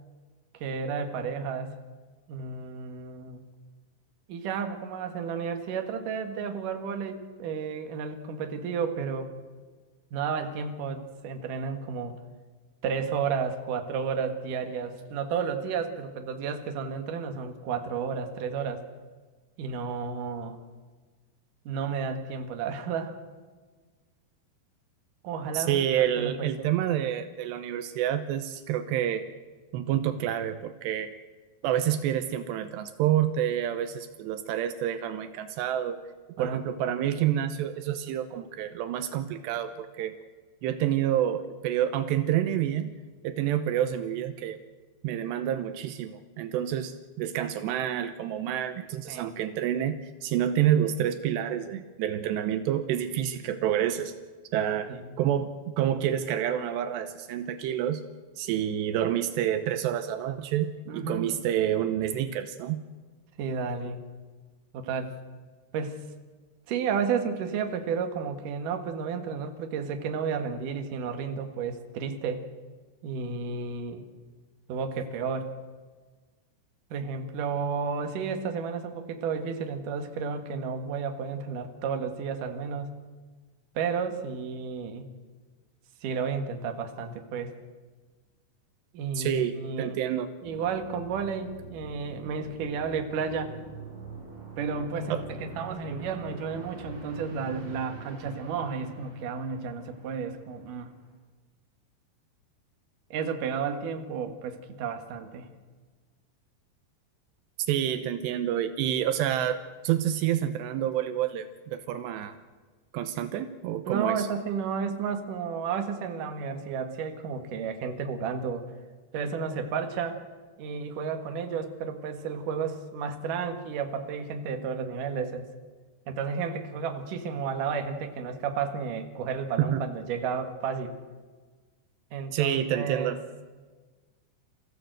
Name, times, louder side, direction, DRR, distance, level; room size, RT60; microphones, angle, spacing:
voice 1, 0.5-1.7 2.3-3.4 4.3-9.3 10.1-12.2 12.8-18.8 19.6-20.6 21.7-23.2 25.2-26.7 36.4-36.6 49.1-49.3 54.9-55.0 60.9-61.3 63.4-64.0 64.7-65.1 65.7-66.0 66.7-72.4 73.0-74.1 74.7-75.5 76.9-82.9 83.7-85.1 86.0-87.5 88.9-90.0 90.4-93.6 94.6-100.9 103.1-105.5 113.9-118.7 119.1-120.2 120.6-125.5 126.1-131.0 132.1-133.2, right 6 dB, 55° right, 6 dB, 2.9 m, -32 dB
voice 2, 25.5-29.2 29.7-31.1 31.6-36.0 36.4-40.2 40.6-42.9 43.2-44.6 45.0-54.1 54.5-54.9 55.2-58.0 58.4-62.8 89.2-90.3 95.1-95.2 107.7-112.4 112.9-114.3 129.6-129.8 132.3-133.2, right 10 dB, 80° right, 10 dB, 3.0 m, -28 dB
sound 1, 90.4-101.2, right 4 dB, 40° right, 5.4 m, -45 dB
27.5 x 16.0 x 7.8 m, 1.4 s
omnidirectional pair, 5.0 m